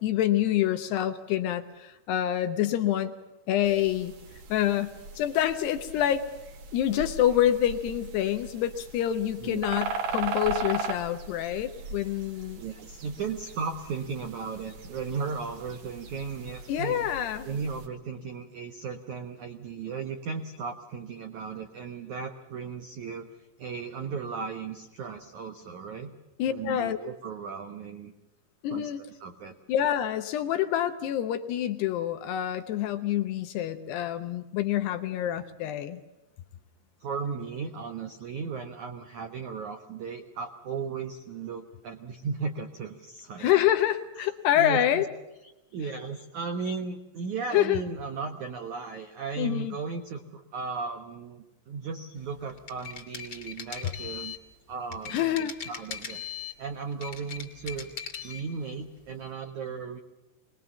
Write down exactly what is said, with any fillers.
Even you yourself cannot uh, doesn't want a uh, sometimes it's like you're just overthinking things but still you cannot compose yourself, right? When Yes, you can't stop thinking about it when you're overthinking. Yes, you, yeah, when you're overthinking a certain idea, you can't stop thinking about it, and that brings you a underlying stress also, right? And the yes. overwhelming Mhm. process of it. Yeah. So, what about you? What do you do uh, to help you reset um, when you're having a rough day? For me, honestly, when I'm having a rough day, I always look at the negative side. All Yes. right. Yes, I mean, yeah, I mean, I'm not gonna lie. I'm Mhm. going to um just look at on the negative um side of it, and I'm going to remake in another.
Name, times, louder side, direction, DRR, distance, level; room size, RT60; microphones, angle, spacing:
voice 1, 0.0-3.1 3.5-4.1 4.5-6.3 6.7-12.6 16.7-17.5 26.4-27.0 28.6-29.0 29.7-36.0 43.4-45.1 47.5-47.8 49.4-49.8 55.1-55.5, left 11 dB, 75° left, 9 dB, 2.7 m, -27 dB
sound 1, 3.6-17.9, right 4 dB, 50° right, 3.3 m, -39 dB
voice 2, 12.6-17.0 17.4-26.1 26.5-28.1 28.7-28.9 29.2-29.5 37.0-43.5 44.5-45.0 45.7-54.3 54.7-57.9 58.2-60.0, right 5 dB, 80° right, 6 dB, 1.7 m, -36 dB
sound 2, 52.5-54.5 54.9-56.6 56.9-58.5, left 8 dB, 40° left, 2.4 m, -39 dB
24.5 x 20.5 x 7.0 m, 1.0 s
omnidirectional pair, 5.5 m